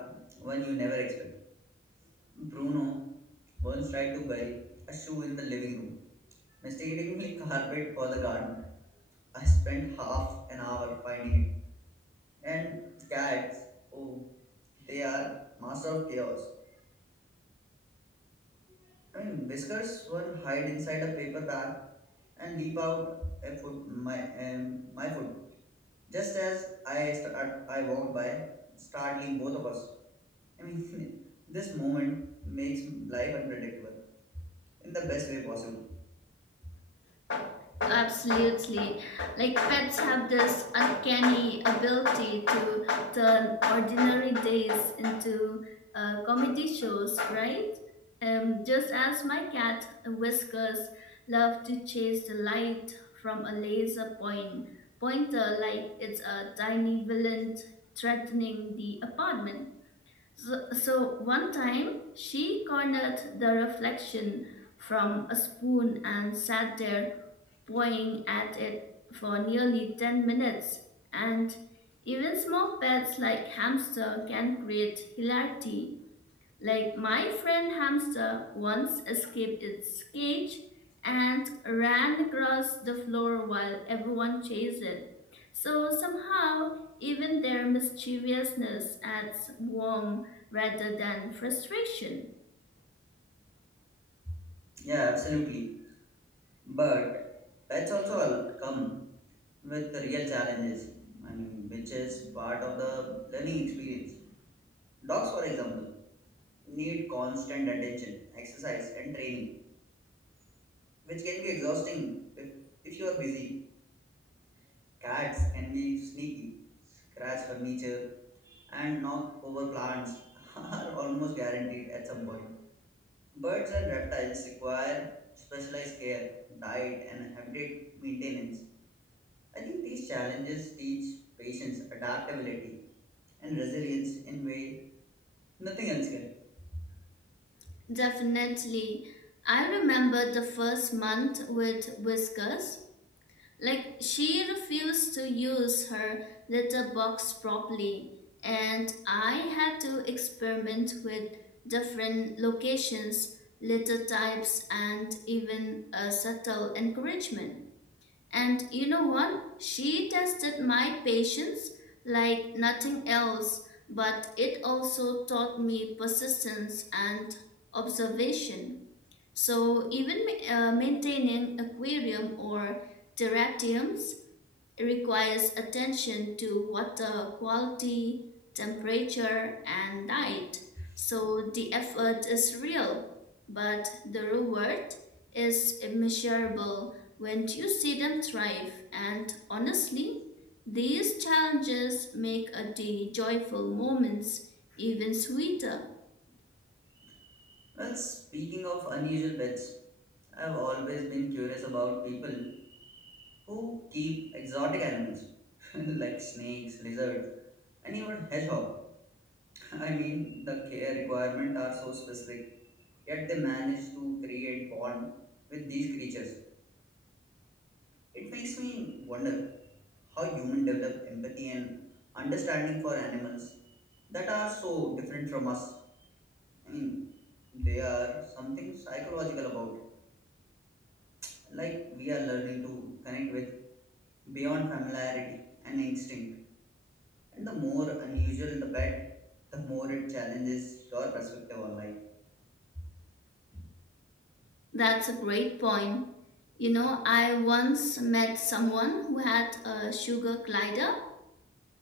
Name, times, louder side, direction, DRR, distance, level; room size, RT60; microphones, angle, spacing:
voice 1, 0.0-1.3 2.3-3.2 3.6-5.9 6.6-8.7 9.3-11.5 12.4-13.6 13.9-14.2 14.8-16.5 19.1-21.9 22.4-25.3 26.1-28.5 28.8-29.9 30.6-31.2 31.5-34.0 34.8-35.8 94.8-95.7 96.6-97.3 97.7-99.0 99.6-104.3 105.0-105.9 106.6-109.5 111.0-112.5 112.8-113.5 115.0-116.5 117.2-118.1 118.4-122.5 123.3-125.1 125.5-128.6 129.5-132.8 133.4-134.8 135.6-136.3 196.9-199.7 200.3-205.2 205.6-207.3 207.8-208.8 209.5-212.5 213.1-215.1 215.5-216.3 218.1-219.5 220.1-221.7 222.1-223.5 224.1-225.7 226.6-227.0 227.5-229.8 231.2-233.5 234.2-236.4 237.3-239.1 239.5-242.0 243.5-243.6, equal, 15° right, 0 dB, 4.6 m, -35 dB
voice 2, 37.3-47.7 48.2-54.6 55.0-57.6 58.0-59.7 60.4-64.5 64.8-67.1 67.7-68.8 69.1-70.8 71.1-71.6 72.1-75.9 76.6-80.6 81.0-85.0 85.3-86.7 87.0-89.3 89.6-92.2 137.9-139.1 139.4-142.8 143.6-148.0 148.4-151.3 151.6-153.3 153.6-157.6 158.3-161.7 162.0-163.6 163.9-167.4 167.7-168.8 169.4-172.8 173.2-174.1 174.8-178.2 178.6-180.5 181.0-183.0 183.5-184.8 185.3-186.9 187.2-190.1 190.7-194.4 194.8-195.9 244.7-246.1 246.6-251.0, left 2 dB, 90° left, 3 dB, 2.1 m, -30 dB
14.5 x 9.2 x 5.2 m, 0.80 s
head